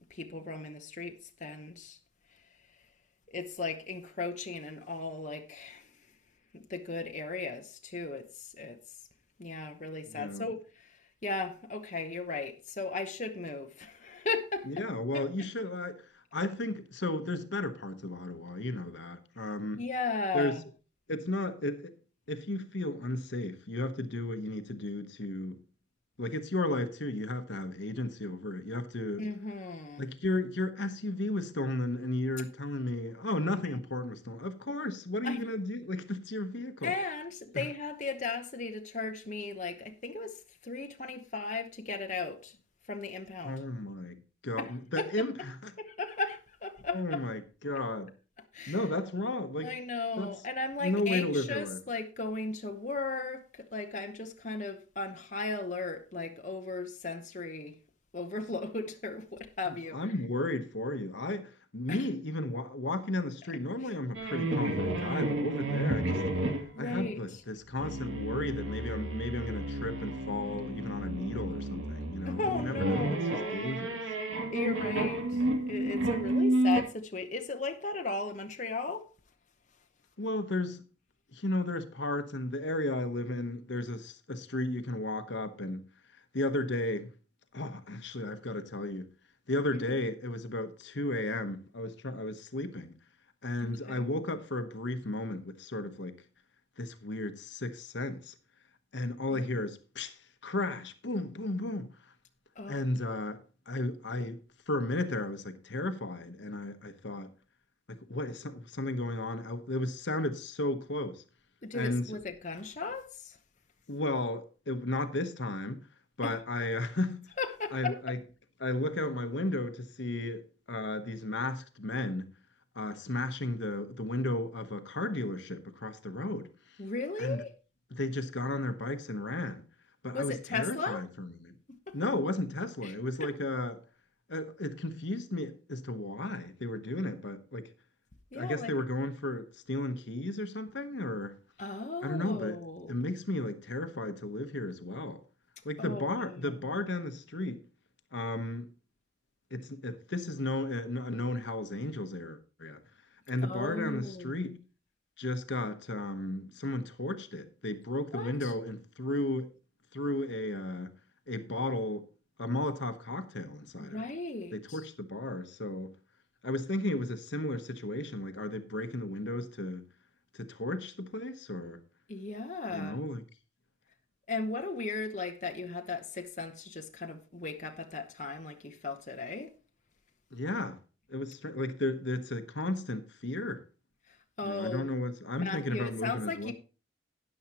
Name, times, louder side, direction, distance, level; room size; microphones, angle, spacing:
voice 1, 0.1-2.0 3.3-5.9 6.5-8.8 9.4-14.8 15.1-15.2 19.8-20.6 29.2-30.0 33.5-33.8 35.2-35.5 36.8-42.5 42.9-43.6 44.6-45.1 45.8-47.2 48.5-48.8 49.6-57.8 58.1-60.2 61.9-62.0 66.7-67.2 72.2-73.6 74.5-79.1 89.7-89.8 93.6-94.1 99.3-99.5 102.6-102.8 111.6-113.4 116.2-116.4 117.4-117.9 126.8-127.5 130.1-131.1 131.7-132.0 132.8-132.9 133.2-133.3 138.3-138.7 141.6-143.0 145.8-146.1 146.4-146.6 153.4-154.3 158.1-158.5 163.8-164.8 172.1-173.0 174.3-179.5 184.1-184.9 185.4-186.5, left 3 dB, 40° left, 1.0 m, -36 dB
voice 2, 10.1-10.5 14.7-19.8 20.3-20.6 21.1-21.9 22.3-25.6 26.2-29.3 30.0-37.0 37.5-37.7 43.4-45.7 46.9-48.1 48.7-49.7 50.2-50.4 50.8-51.8 59.7-66.2 66.8-74.0 80.2-80.8 81.3-85.9 86.3-87.1 87.5-89.1 89.5-92.9 93.4-96.2 96.8-98.3 98.9-101.9 102.7-103.4 103.7-107.3 107.9-111.2 111.7-112.1 113.9-115.8 116.2-117.3 117.7-118.2 118.6-122.3 122.7-126.5 127.2-127.4 127.9-129.6 130.0-131.6 131.9-133.8 134.3-137.7 138.3-141.4 142.0-142.6 142.9-145.2 145.6-147.6 148.1-148.7 149.5-152.8 153.3-154.6 155.2-159.5 159.9-161.0 161.3-162.1 162.4-164.0 164.5-165.9 166.4-169.9 170.3-171.8 172.7-173.2 180.3-180.8 181.1-183.6 184.4-186.5, left 2 dB, 65° left, 1.0 m, -34 dB
sound 1, 64.1-67.0 67.7-76.8, right 1 dB, 85° right, 2.4 m, -31 dB
13.0 x 9.9 x 2.9 m
head